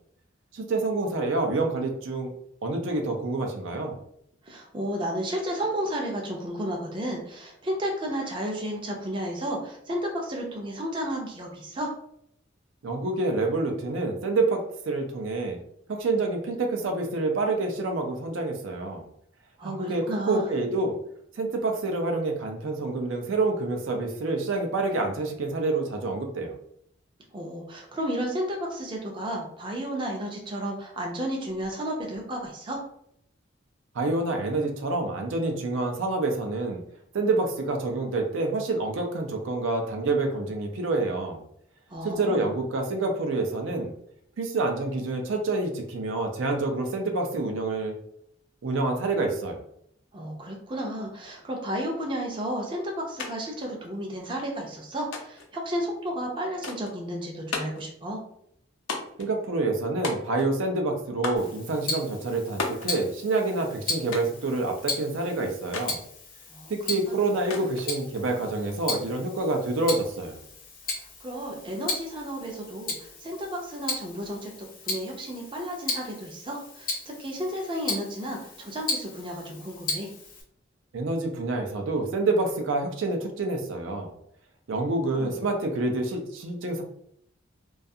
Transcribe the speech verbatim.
실제 성공 사례와 위험 관리 중 어느 쪽이 더 궁금하신가요? 어, 나는 실제 성공 사례가 좀 궁금하거든. 핀테크나 자율주행차 분야에서 샌드박스를 통해 성장한 기업이 있어? 영국의 레볼루트는 샌드박스를 통해 혁신적인 핀테크 서비스를 빠르게 실험하고 성장했어요. 아, 한국의 그랬구나. 카카오페이도 샌드박스를 활용해 간편 송금 등 새로운 금융 서비스를 시장에 빠르게 안착시킨 사례로 자주 언급돼요. 어, 그럼 이런 샌드박스 제도가 바이오나 에너지처럼 안전이 중요한 산업에도 효과가 있어? 바이오나 에너지처럼 안전이 중요한 산업에서는 샌드박스가 적용될 때 훨씬 엄격한 조건과 단계별 검증이 필요해요. 실제로 어, 영국과 싱가포르에서는 필수 안전 기준을 철저히 지키며 제한적으로 샌드박스 운영을 운영한 사례가 있어요. 어, 그랬구나. 그럼 바이오 분야에서 샌드박스가 실제로 도움이 된 사례가 있었어? 혁신 속도가 빨라진 적이 있는지도 좀 알고 싶어. 싱가포르에서는 바이오 샌드박스로 임상 실험 절차를 단축해 신약이나 백신 개발 속도를 앞당긴 사례가 있어요. 어, 특히 그렇구나. 코로나십구 백신 개발 과정에서 이런 효과가 두드러졌어요. 그럼 에너지 산업에서도 샌드박스나 정부 정책 덕분에 혁신이 빨라진 사례도 있어? 특히 신재생 에너지나 저장 기술 분야가 좀 궁금해. 에너지 분야에서도 샌드박스가 혁신을 촉진했어요. 영국은 스마트 그리드 시- 실증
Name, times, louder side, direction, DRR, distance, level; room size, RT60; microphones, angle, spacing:
voice 1, 0.5-2.3 2.6-4.0 12.8-15.6 15.9-19.0 19.6-21.0 21.4-26.5 33.9-36.8 37.1-41.4 42.0-43.9 44.4-48.0 48.6-49.6 59.2-66.0 66.7-70.4 80.9-84.1 84.7-86.8, right 2 dB, 75° right, 3 dB, 0.5 m, -27 dB
voice 2, 4.4-11.9 19.6-20.5 27.3-32.8 41.9-42.5 50.1-58.2 66.5-67.0 67.6-67.7 70.9-80.1 85.1-85.5, equal, 25° right, 0 dB, 0.4 m, -33 dB
sound 1, 53.2-53.3 53.6-54.3 55.1-55.5 56.6-57.0 57.5-57.9 58.9-59.3 60.0-60.6 61.2-61.5 62.6-62.9 64.1-64.4 65.7-66.0 67.5-67.9, left 4 dB, 90° left, 0.5 m, -34 dB
Tick-tock, 61.4-80.4, left 3 dB, 45° left, 0.6 m, -36 dB
2.3 x 2.3 x 2.6 m, 0.70 s
head